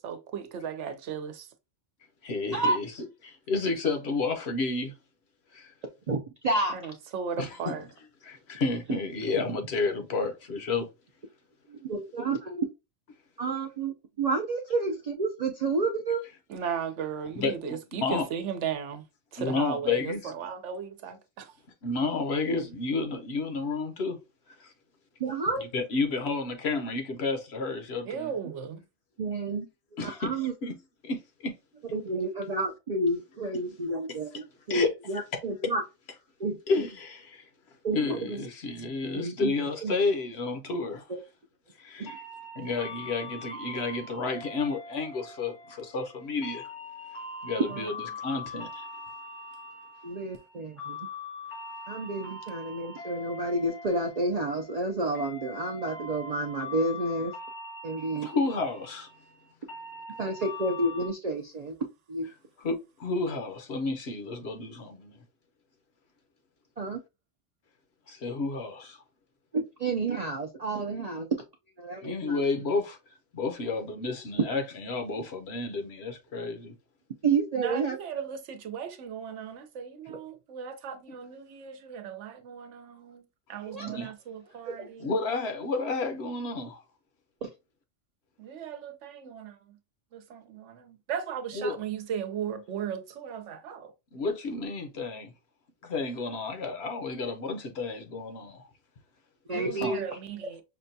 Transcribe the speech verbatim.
so quick because I got jealous. Hey, it's, it's acceptable. I forgive you. Stop. I'm gonna tore it apart. Yeah, I'm gonna tear it apart for sure. Well, God. Um, well, I need to excuse the two of you. Nah, girl, you but, need to, you can uh, sit him down to the no, hallway. Vegas. So I don't know what you talking about. No, Vegas, you in the, you in the room too. Uh-huh. You been you been holding the camera. You can pass it to her. It's your turn. Yes, I'm about to crazy like that. She is still on stage on tour. You gotta, you gotta get the, you gotta get the right angles for, for social media. You gotta build this content. Listen, I'm busy trying to make sure nobody gets put out their house. That's all I'm doing. I'm about to go mind my business and be. Who house? I'm trying to take care of the administration. You... Who, who house? Let me see. Let's go do something there. Huh? I said who house? Any house, all the houses. Anyway, both both of y'all been missing in action. Y'all both abandoned me. That's crazy. You said no, you had a little situation going on. I said, you know, when I talked to you on New Year's, you had a lot going on. I was going out to a party. What I had, what I had going on? You had a little thing going on. There's something going on. That's why I was shocked what? when you said world, world tour. I was like, oh. What you mean thing? Thing going on? I got. I always got a bunch of things going on. Maybe you're immediate.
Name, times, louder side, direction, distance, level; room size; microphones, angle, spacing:
voice 1, 0.0-1.5 6.7-7.9 16.5-19.0 19.3-21.5 28.1-28.8 77.6-85.1 88.4-89.8 90.1-93.9 99.5-100.6, right 7 dB, 80° right, 1.0 m, -36 dB
voice 2, 2.2-2.9 3.2-5.0 5.5-5.7 7.4-7.7 8.2-10.9 17.3-18.3 19.4-20.3 21.8-24.2 24.6-24.7 25.7-28.3 30.0-30.7 31.0-31.6 34.7-34.9 35.3-35.4 36.7-37.5 37.9-41.0 41.8-42.2 42.6-46.7 47.4-47.9 48.2-48.9 58.2-59.1 62.6-65.2 68.1-69.0 72.0-73.0 73.3-76.8 83.8-84.1 85.0-86.8 91.5-91.8 94.1-95.3 95.8-98.7 99.7-100.0, left 3 dB, 65° left, 1.0 m, -31 dB
voice 3, 6.1-6.8 11.7-12.7 13.4-16.2 25.2-25.6 29.2-29.7 30.0-30.5 31.9-35.8 36.4-36.6 37.8-38.4 38.8-38.9 39.1-39.5 39.8-39.9 41.1-41.2 42.0-42.1 47.7-47.9 50.0-51.1 51.9-57.3 57.8-58.3 60.2-61.7 62.1-62.3 66.8-67.0 69.5-71.3 71.8-72.4 77.2-78.0 80.1-80.2 83.7-84.0 84.8-84.9 87.4-87.5 99.5-100.1 100.4-100.5, right 2 dB, 55° right, 0.4 m, -30 dB
Train station attention tone, 42.1-61.1, left 2 dB, 85° left, 2.3 m, -42 dB
5.8 x 2.2 x 2.6 m
omnidirectional pair, 1.2 m